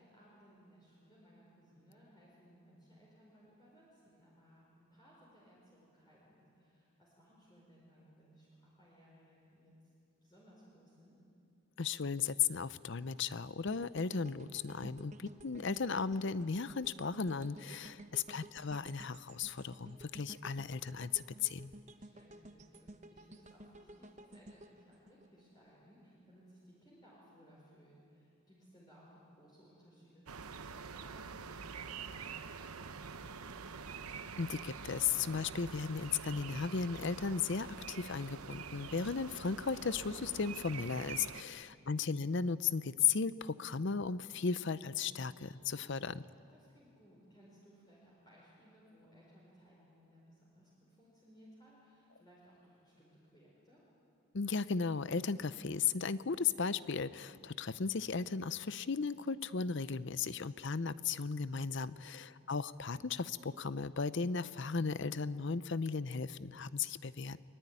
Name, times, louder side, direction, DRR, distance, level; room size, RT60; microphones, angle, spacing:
voice 1, 0.0-9.7 10.2-11.2 17.9-18.3 21.9-33.8 41.4-41.9 46.4-53.8 62.0-62.4, equal, 20° left, -6 dB, 5.0 m, -62 dB
voice 2, 11.8-21.7 34.4-46.2 54.3-67.4, left 5 dB, 55° left, 16 dB, 0.6 m, -36 dB
sound 1, 13.7-25.8 26.3-26.4, right 1 dB, 35° right, 0.9 m, -55 dB
sound 2, 30.3-41.4, right 5 dB, 90° right, 1.0 m, -46 dB
23.5 x 21.5 x 9.7 m, 2.6 s
head